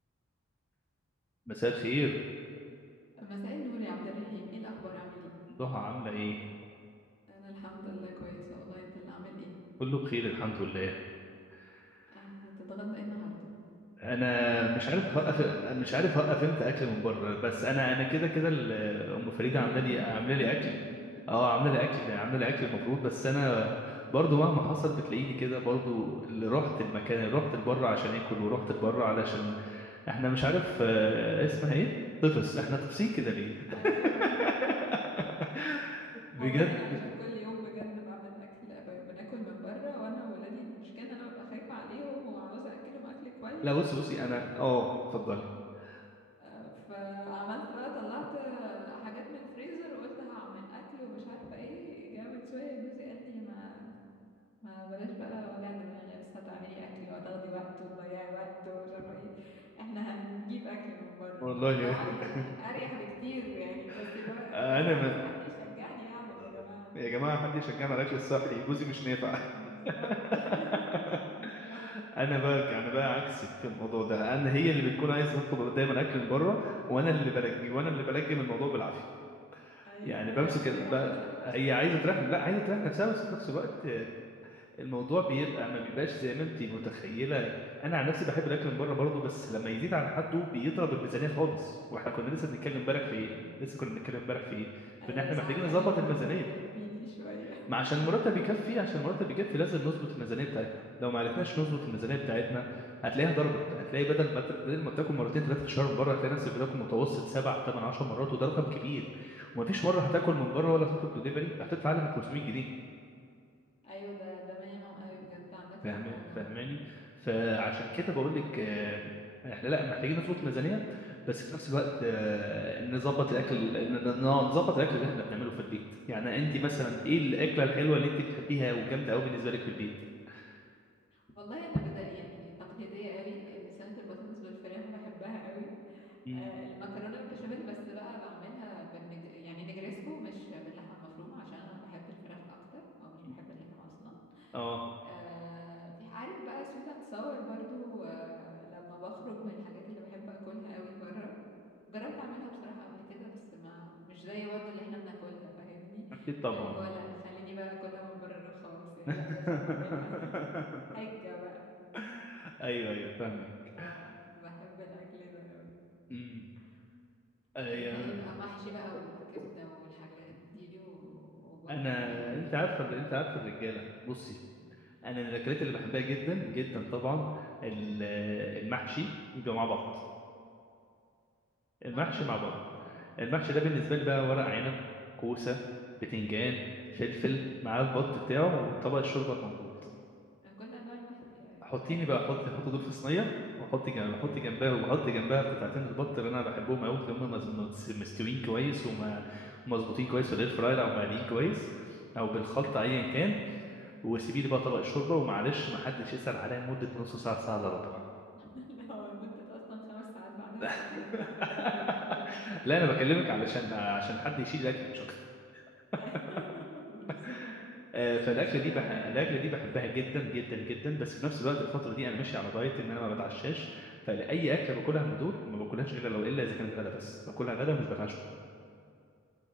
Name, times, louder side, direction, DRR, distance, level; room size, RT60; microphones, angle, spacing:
voice 1, 1.5-2.2 5.6-6.5 9.8-11.0 11.5-11.9 14.0-20.8 21.3-31.9 32.2-33.9 34.4-34.7 35.5-37.0 43.6-44.9 45.1-45.5 45.8-46.0 61.4-62.3 63.9-64.1 64.5-65.2 66.4-66.6 66.9-69.5 70.5-70.6 71.1-71.2 71.4-79.0 79.5-84.1 84.4-93.3 93.6-96.4 97.7-100.7 101.0-112.7 115.8-119.0 119.4-125.8 126.1-129.9 130.3-130.5 136.2-136.5 143.3-143.4 144.5-144.8 156.4-156.8 159.1-159.2 159.5-161.0 161.9-163.5 163.8-164.1 166.1-166.5 167.5-168.1 171.7-174.4 175.0-179.1 179.3-179.8 181.8-182.5 182.9-184.7 185.2-185.6 186.1-186.6 186.9-189.7 191.6-193.3 193.6-208.0 210.6-211.7 212.3-215.1 215.5-215.6 215.9-216.0 217.2-217.6 217.9-228.1, equal, 10° left, 0 dB, 0.4 m, -32 dB
voice 2, 3.1-5.3 7.3-9.5 12.1-13.5 15.3-15.5 19.5-20.1 20.3-20.8 21.8-21.9 28.8-28.9 33.7-34.7 36.4-43.7 46.4-53.9 54.6-67.0 69.5-71.9 79.8-82.3 92.7-93.5 95.0-98.5 101.9-102.6 109.9-110.5 113.8-116.4 121.8-122.1 123.2-124.2 126.6-127.5 131.1-144.7 145.0-151.3 151.9-160.3 160.9-161.7 163.7-165.7 166.6-166.7 167.7-173.0 174.6-174.7 181.8-183.9 189.7-189.9 190.4-192.1 192.7-192.8 194.1-194.6 200.0-200.5 208.3-212.3 215.9-217.6 218.4-219.2, equal, 25° left, -3 dB, 1.6 m, -43 dB
13.0 x 5.0 x 7.6 m, 2.3 s
head